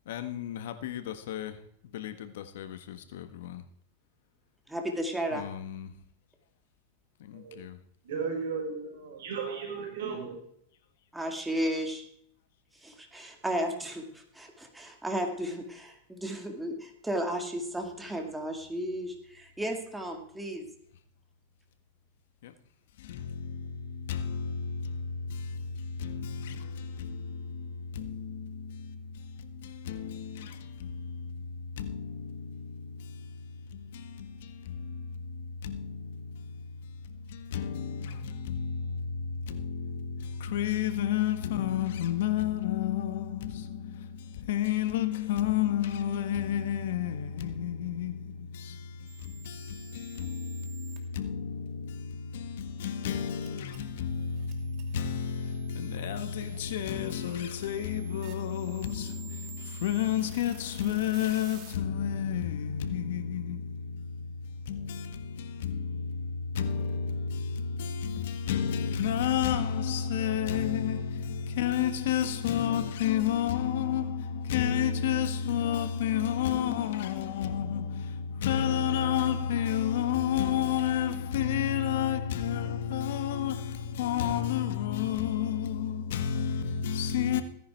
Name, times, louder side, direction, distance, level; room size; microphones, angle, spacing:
voice 1, 0.0-1.6 1.9-3.6 5.3-5.9 7.2-7.8 22.4-22.5 23.0-87.4, left 9 dB, 75° left, 1.5 m, -31 dB
voice 2, 4.7-5.5 11.1-12.0 12.8-20.6, right 1 dB, 5° right, 2.2 m, -34 dB
voice 3, 8.0-10.4, right 5 dB, 75° right, 5.2 m, -35 dB
sound 1, 49.1-51.0 53.4-61.8, right 8 dB, 45° right, 2.7 m, -51 dB
17.0 x 10.0 x 4.6 m
supercardioid pair, 125°, 0 cm